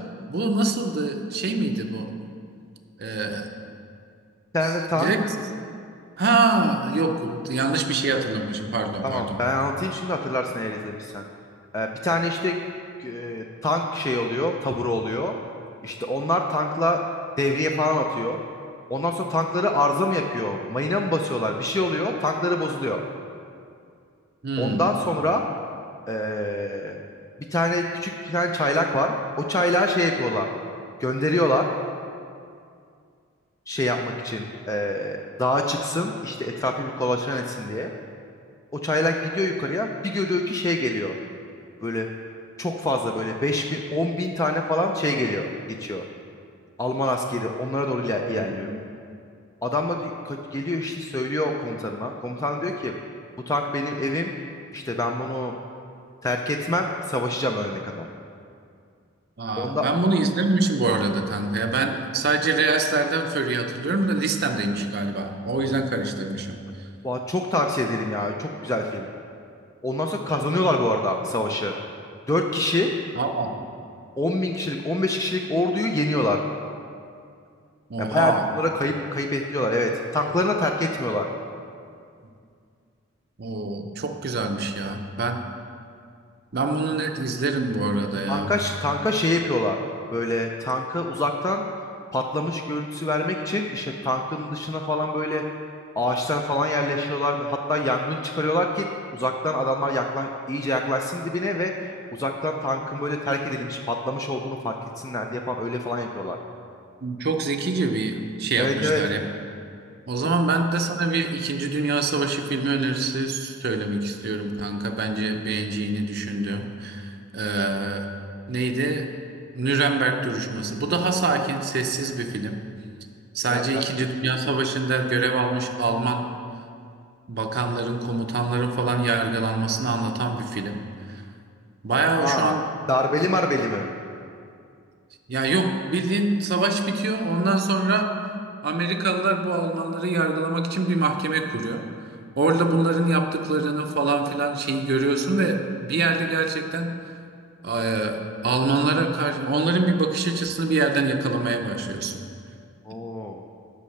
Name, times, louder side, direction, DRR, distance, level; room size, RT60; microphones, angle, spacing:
voice 1, 0.3-2.1 3.0-3.5 4.6-5.2 6.2-9.4 24.4-24.8 48.2-48.8 59.4-66.6 73.2-73.6 77.9-78.4 83.4-85.4 86.5-88.5 107.0-109.2 110.1-118.0 118.5-119.1 119.5-122.5 123.3-126.3 127.3-130.8 131.1-131.2 131.8-132.6 135.3-138.1 138.6-141.8 142.4-146.9 147.6-148.2 148.4-152.2, right 3 dB, 50° right, 5 dB, 0.6 m, -24 dB
voice 2, 4.5-5.1 9.0-11.3 11.7-12.6 13.0-15.3 15.8-17.0 17.4-18.4 18.9-23.0 24.6-25.4 26.1-27.0 27.5-30.5 31.0-31.7 33.7-37.9 38.7-41.2 41.8-42.1 42.6-45.5 45.8-46.0 46.8-48.7 49.6-52.9 53.5-54.3 54.7-55.5 56.2-58.1 59.6-59.8 67.0-69.1 69.8-71.7 72.3-72.9 74.2-76.4 78.0-81.3 88.3-89.8 90.1-91.6 92.1-95.4 96.0-98.8 99.1-106.4 108.6-109.0 110.2-110.3 123.5-124.1 124.4-124.5 132.1-132.6 132.9-133.9 152.9-153.4, left 1 dB, 15° left, 3 dB, 0.4 m, -25 dB
8.4 x 5.7 x 6.4 m, 2.3 s
head